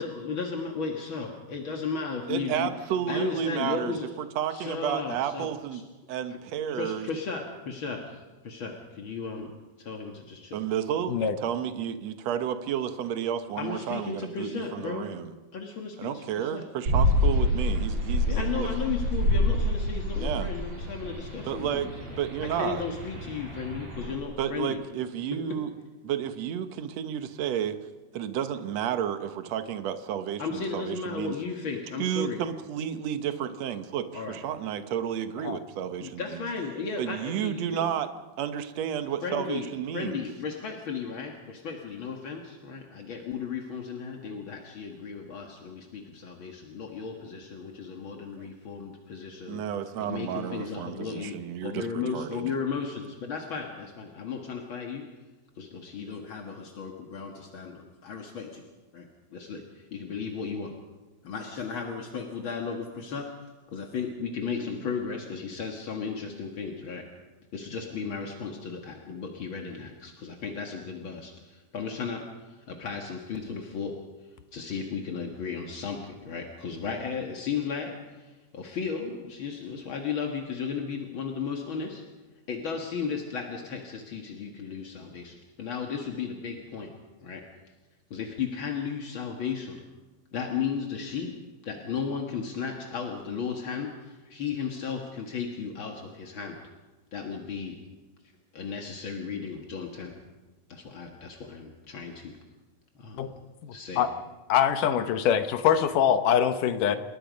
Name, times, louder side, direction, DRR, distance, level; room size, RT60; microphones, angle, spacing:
voice 1, 0.0-2.7 3.1-4.1 4.5-5.8 6.3-6.4 6.8-10.6 13.6-15.2 15.5-16.7 18.3-21.9 22.4-24.8 30.4-32.4 34.1-34.4 36.0-37.8 39.2-49.6 50.0-51.4 51.6-55.0 55.6-58.6 58.9-60.7 61.2-63.3 63.7-67.2 67.5-73.9 74.5-82.0 82.5-86.9 87.2-87.4 88.1-89.8 90.3-91.3 91.6-96.6 97.1-97.8 98.5-100.2 100.7-102.4 103.0-103.3 103.7-104.1, left 5 dB, 50° left, 2 dB, 1.6 m, -35 dB
voice 2, 2.3-4.0 4.3-5.8 6.1-7.1 10.5-15.3 16.0-18.7 20.2-20.5 21.5-21.9 22.2-22.8 24.4-25.7 26.0-27.7 28.1-31.3 32.0-36.4 37.0-38.1 38.4-40.2 48.4-48.5 49.5-51.9 52.1-52.5, right 9 dB, 75° right, 9 dB, 1.5 m, -31 dB
sound 1, 16.9-24.1, left 1 dB, 35° right, 8.4 m, -27 dB
voice 3, 104.5-107.0, left 9 dB, 70° left, 9 dB, 2.2 m, -23 dB
28.0 x 21.0 x 5.3 m, 1.2 s
omnidirectional pair, 4.6 m